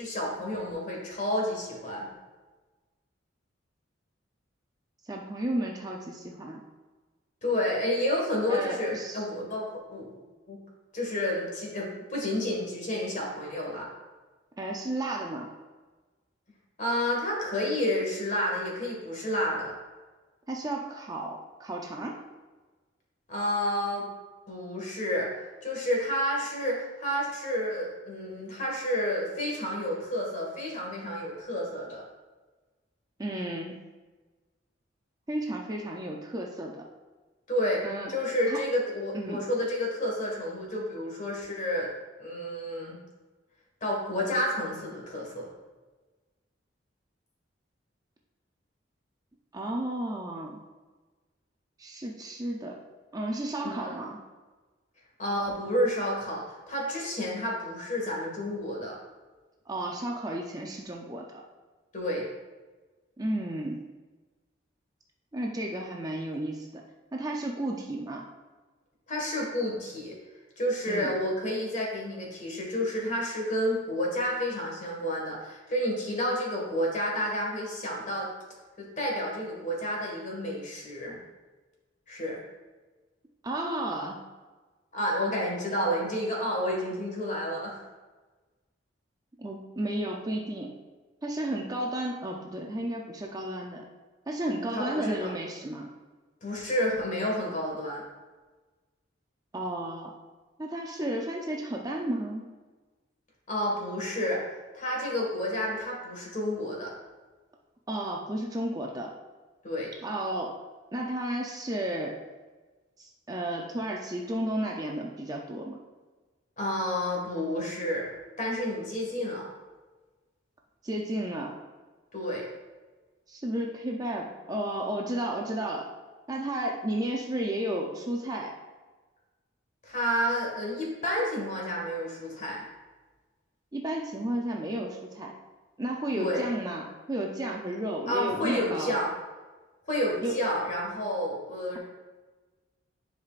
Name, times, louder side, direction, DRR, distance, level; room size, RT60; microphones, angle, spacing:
voice 1, 0.0-2.1 7.4-10.1 10.5-10.6 10.9-13.9 16.8-19.7 23.3-24.1 24.5-25.3 25.6-32.0 37.5-37.8 38.1-41.9 42.2-43.0 43.8-45.5 53.6-54.0 55.2-59.0 61.9-62.3 69.1-70.1 70.6-78.3 78.8-81.2 82.1-82.4 84.9-87.8 94.5-95.3 96.4-98.0 103.5-104.4 104.7-106.9 109.6-109.9 116.6-118.1 118.4-119.4 122.1-122.5 129.8-132.6 136.1-136.5 138.1-139.1 139.9-141.8, left 1 dB, 40° left, -2 dB, 1.7 m, -30 dB
voice 2, 5.0-6.6 8.5-9.2 14.6-15.5 20.5-22.2 33.2-33.8 35.3-36.8 37.8-38.1 38.5-38.6 39.1-39.4 49.5-50.6 51.8-52.8 53.1-54.2 59.7-61.4 63.2-63.8 65.3-66.8 67.1-68.3 70.9-71.1 83.4-84.2 89.4-90.7 91.2-93.9 94.3-95.9 99.5-100.2 100.6-102.5 107.9-109.1 110.0-110.6 110.9-112.2 113.0-115.8 120.8-121.6 123.3-125.9 126.3-128.6 133.7-135.3 135.8-138.9 140.2-140.4, right 1 dB, 20° right, 0 dB, 0.5 m, -33 dB
10.5 x 4.8 x 2.5 m, 1.3 s
head